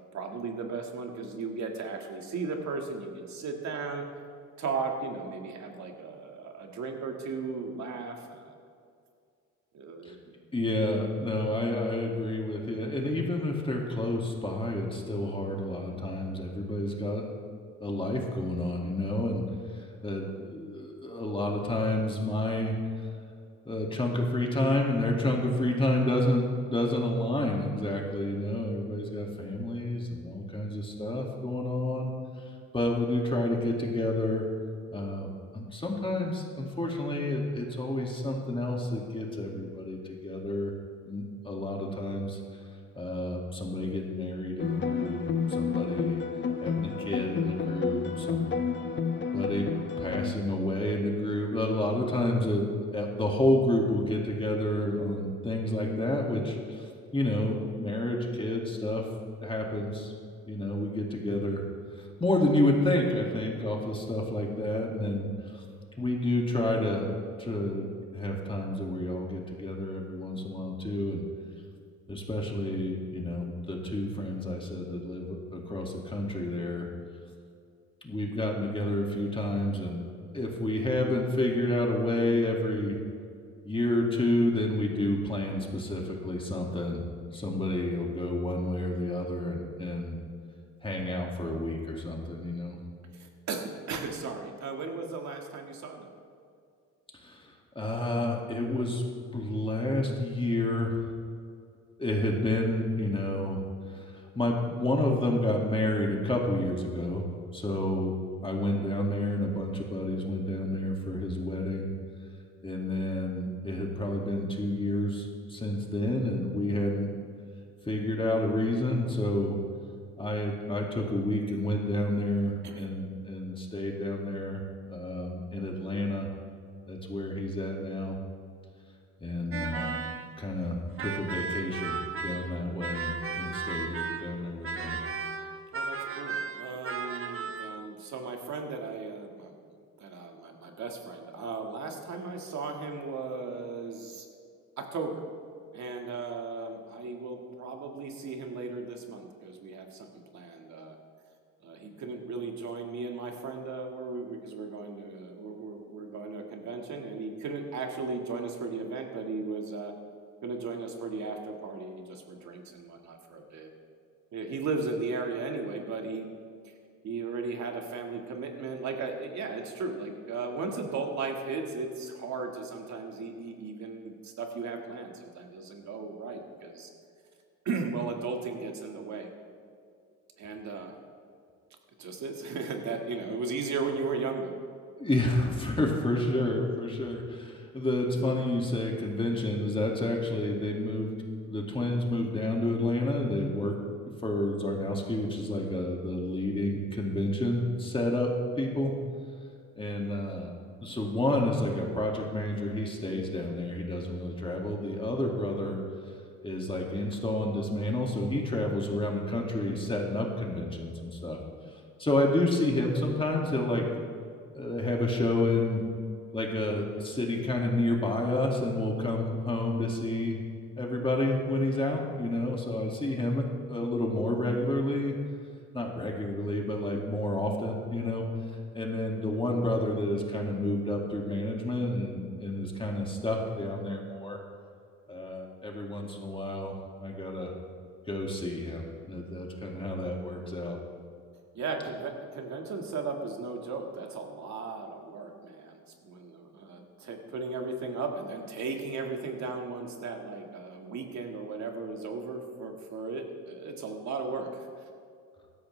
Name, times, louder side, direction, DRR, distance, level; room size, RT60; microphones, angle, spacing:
voice 1, 0.1-4.0 4.6-8.5 9.7-10.3 93.1-96.1 122.6-122.8 135.7-139.6 140.0-144.2 144.8-145.2 145.7-150.9 151.6-159.9 160.4-163.7 164.3-166.3 167.0-176.9 177.6-179.3 180.4-181.0 182.0-184.5 241.5-254.7, right 4 dB, 65° right, 3 dB, 1.8 m, -36 dB
voice 2, 10.5-17.2 17.8-19.4 19.7-22.8 23.7-32.1 32.7-34.4 34.9-40.7 41.0-42.4 43.0-46.2 46.6-48.6 49.3-49.7 50.0-59.0 59.4-60.1 60.5-61.6 62.0-65.6 66.0-67.1 67.4-71.2 72.1-76.9 78.0-80.0 80.3-83.0 83.6-87.0 87.3-90.2 90.8-92.8 97.2-99.0 99.3-101.0 102.0-103.6 103.9-107.2 107.5-108.1 108.4-111.9 112.6-117.1 117.8-119.6 120.2-124.6 124.9-126.3 126.9-128.2 129.2-130.0 130.4-135.0 185.0-191.1 191.5-193.7 194.2-198.3 198.5-198.9 199.8-200.5 200.8-205.8 206.4-211.4 212.0-213.9 214.5-215.8 216.3-220.4 220.8-225.2 225.7-228.3 228.7-234.4 235.1-236.7 237.0-237.5 238.1-240.8, left 1 dB, 15° left, 0 dB, 2.2 m, -30 dB
sound 1, 44.6-50.3, left 6 dB, 40° left, 0.9 m, -30 dB
sound 2, 129.5-130.4 131.0-134.4 134.6-137.8, right 5 dB, 45° right, 1.1 m, -35 dB
16.5 x 13.0 x 3.3 m, 2.3 s
cardioid pair, 90°, 30 cm